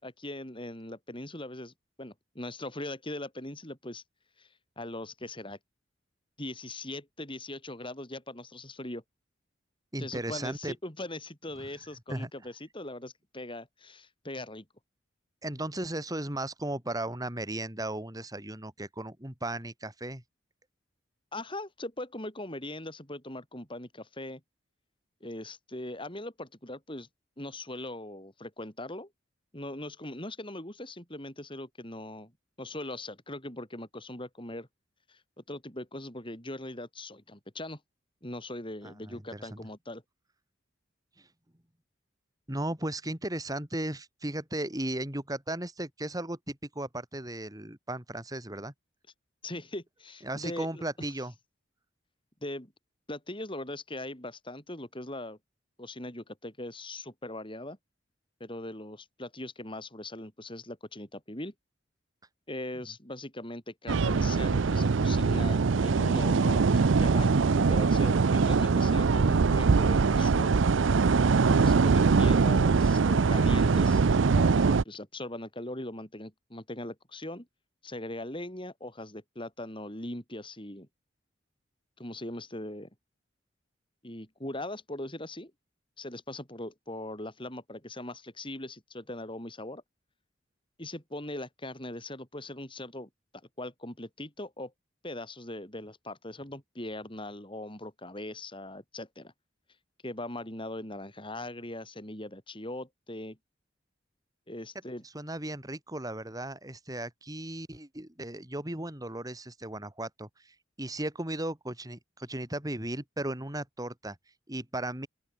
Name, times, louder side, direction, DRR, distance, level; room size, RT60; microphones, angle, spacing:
voice 1, 0.0-4.0 4.4-4.5 4.8-5.6 6.4-9.0 10.0-14.6 21.3-24.4 25.2-27.1 27.4-29.1 29.5-32.3 32.6-34.7 35.1-37.8 38.2-40.0 49.4-51.1 52.4-52.7 53.1-55.4 55.8-57.8 58.4-61.5 62.5-70.6 71.4-74.0 74.3-77.5 77.8-80.9 82.0-82.9 84.0-85.5 86.0-89.8 90.8-93.1 93.6-94.7 95.0-99.3 100.0-103.4 104.5-105.0, left 1 dB, 25° left, 7.8 m, -40 dB
voice 2, 9.9-10.7 12.1-12.3 15.4-20.2 38.8-39.6 42.5-48.7 50.2-51.3 105.1-114.2 114.5-115.1, right 1 dB, 20° right, 3.4 m, -36 dB
sound 1, 63.9-74.8, right 4 dB, 75° right, 0.5 m, -23 dB
open air
head